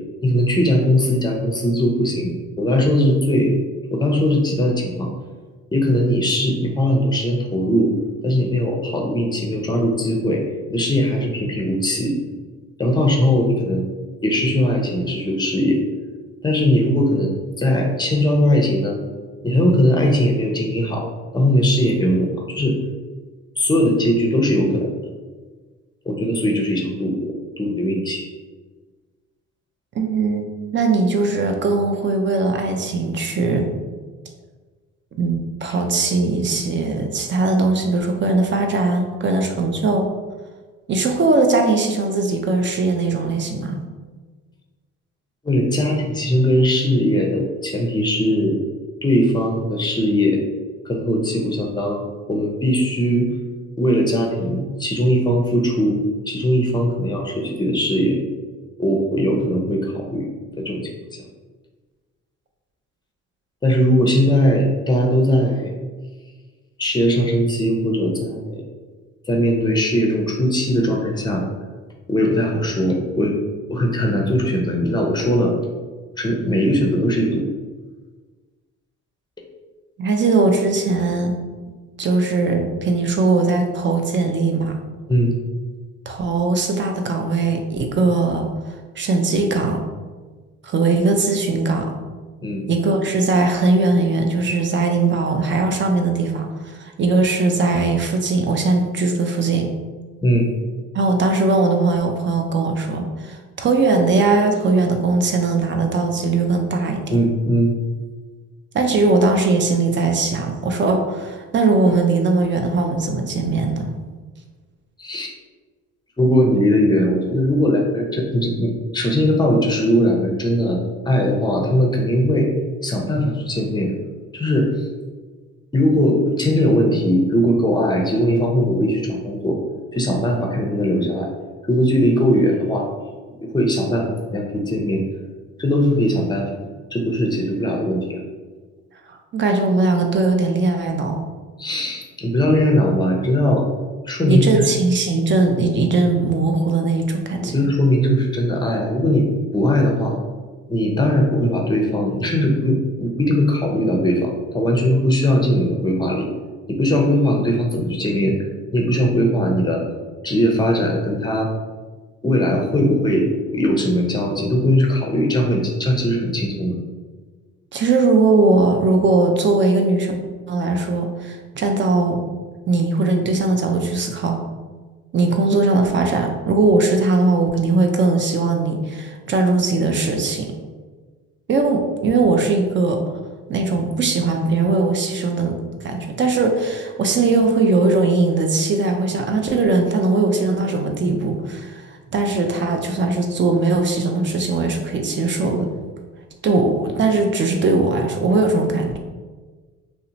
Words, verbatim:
你可能去一家公司，一家公司就不行。我刚才说的是最，我刚刚说的是极端的情况，也可能你是你花了很多时间投入，但是你没有好的运气，没有抓住机会，你的事业还是平平无奇。然后到时候你可能也失去了爱情，也失去了事业。但是你如果可能在先抓住爱情呢，你很有可能爱情也没有经营好，到后面事业也没有弄好，就是所有的结局都是有可能的。我觉得，所以这是一场赌博，赌你的运气。嗯，那你就是更会为了爱情去，嗯，抛弃一些其他的东西，比如说个人的发展、个人的成就。你是会为了家庭牺牲自己个人事业的一种类型吗？为了家庭牺牲个人事业的前提是对方的事业可能和我旗鼓相当，我们必须为了家庭，其中一方付出，其中一方可能要舍弃自己的事业，我会有可能会考虑在这种情况下。但是如果现在大家都在事业上升期，或者在在面对事业中初期的状态下，我也不太好说，我我很很难做出选择。你知道我说了，是每一个选择都是一个赌。你还记得我之前就是跟你说我在投简历嘛，嗯投四大的岗位，一个审计岗和一个咨询岗，一嗯个是在很远很远，就是在爱丁堡还要上面的地方，一个是在附近，我现在居住的附近。嗯然后我当时问我的朋友，我朋友跟我说，投远的呀，投远的工签能拿得到几率更大一点。嗯嗯但其实我当时也心里在想，我说，那如果我们离那么远的话，我们怎么见面呢？如果你离得远，我觉得如果两个人真，你你首先一个道理就是，如果两个人真的爱的话，他们肯定会想办法去见面。就是如果签证有问题，如果够爱，其中一方会努力去找工作，去想办法看能不能留下来；如果距离够远的话，会想办法怎么样可以见面，这都是可以想办法的，这不是解决不了的问题啊。我感觉我们两个都有点恋爱脑，你不知道恋爱脑吗？你知道说一阵明这清醒，一阵一一阵模糊的那一种感觉。就是说明这个是真的爱。如果你不爱的话，你当然不会把对方，你甚至不会，你不一定会考虑到对方，他完全不需要进入你的规划里。你不需要规划和对方怎么去见面，你也不需要规划你的职业发展跟他未来会不会有什么交集，都不用去考虑，这样很这样其实很轻松的。其实如果我如果作为一个女生来说，站到你或者你对象的角度去思考，你工作上的发展，如果我是他的话，我肯定会更希望你专注自己的事情。因为因为我是一个那种不喜欢别人为我牺牲的感觉，但是我心里又会有一种隐隐的期待，会想啊，这个人他能为我牺牲到什么地步？但是他就算是做没有牺牲的事情，我也是可以接受的。对我，但是只是对我来说，我会有这种感觉。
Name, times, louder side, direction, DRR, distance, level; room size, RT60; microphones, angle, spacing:
voice 1, 0.2-2.3 2.6-3.5 3.9-5.1 5.7-7.9 8.2-10.4 10.7-12.2 12.8-13.9 14.2-15.8 16.4-19.0 19.4-21.0 21.3-22.8 23.6-25.0 26.1-28.3 45.4-48.6 49.0-50.4 50.8-52.0 52.3-53.3 53.8-58.2 58.8-60.3 60.6-60.8 63.6-65.7 66.8-68.6 69.3-71.5 72.1-73.4 73.7-75.6 76.2-77.5 85.1-85.4 92.4-92.6 100.2-100.5 107.1-107.7 115.0-115.3 116.2-122.5 122.8-123.9 124.3-124.9 125.7-129.6 129.9-131.3 131.7-132.9 133.4-135.0 135.6-136.5 136.9-138.2 141.6-143.7 144.0-144.6 147.4-149.3 149.5-150.2 150.7-156.3 156.7-158.4 158.7-159.8 160.2-161.5 162.2-166.8, equal, 15° left, 0 dB, 0.6 m, -19 dB
voice 2, 29.9-30.4 30.7-33.7 35.2-40.1 40.9-43.8 80.0-81.4 82.0-84.8 86.1-88.5 89.0-89.8 90.6-91.9 92.7-99.7 100.9-107.2 108.7-113.9 139.1-141.3 144.3-147.5 167.7-170.1 170.5-172.2 172.7-174.4 175.1-180.5 181.5-183.0 183.5-195.7 196.4-199.0, right 3 dB, 35° right, 4 dB, 0.4 m, -19 dB
2.7 x 2.1 x 2.6 m, 1.4 s
supercardioid pair, 60°, 34 cm